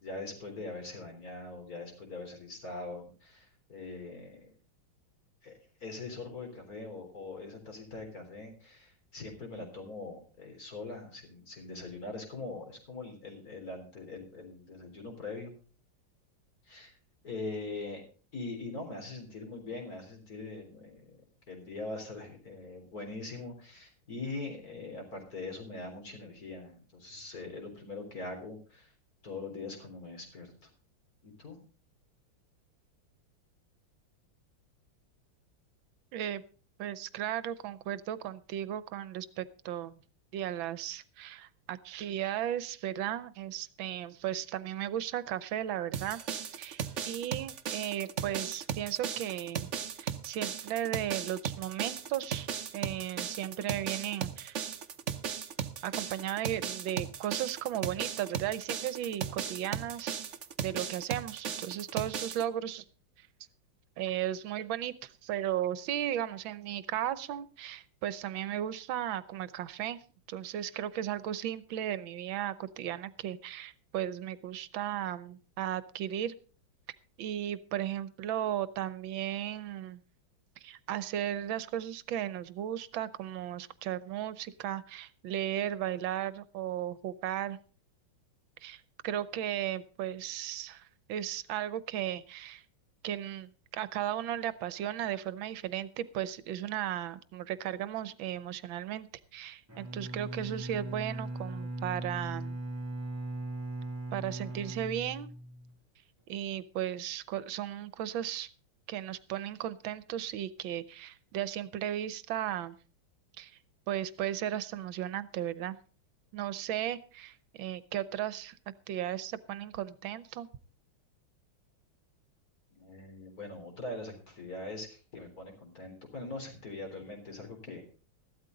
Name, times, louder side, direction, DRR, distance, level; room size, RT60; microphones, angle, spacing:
voice 1, 0.0-4.5 5.4-15.5 16.7-16.9 17.2-18.1 18.3-21.0 21.5-28.9 29.2-30.7 31.2-31.6 122.7-127.9, left 3 dB, 45° left, 3 dB, 4.2 m, -42 dB
voice 2, 36.1-36.4 36.8-40.0 40.3-46.2 46.5-49.7 50.0-52.5 52.7-54.6 55.8-60.1 60.6-62.8 63.2-63.3 64.0-70.0 70.3-76.3 77.2-80.0 80.6-87.6 88.6-92.6 93.0-102.6 104.1-105.3 106.3-108.5 108.9-112.8 113.4-113.6 113.9-115.8 116.3-118.6 118.9-120.5, right 11 dB, 75° right, 15 dB, 1.5 m, -35 dB
sound 1, 45.9-62.4, right 8 dB, 55° right, 0.9 m, -37 dB
Bowed string instrument, 99.7-105.7, right 2 dB, 10° right, 2.5 m, -39 dB
14.5 x 12.5 x 3.9 m, 0.38 s
omnidirectional pair, 2.2 m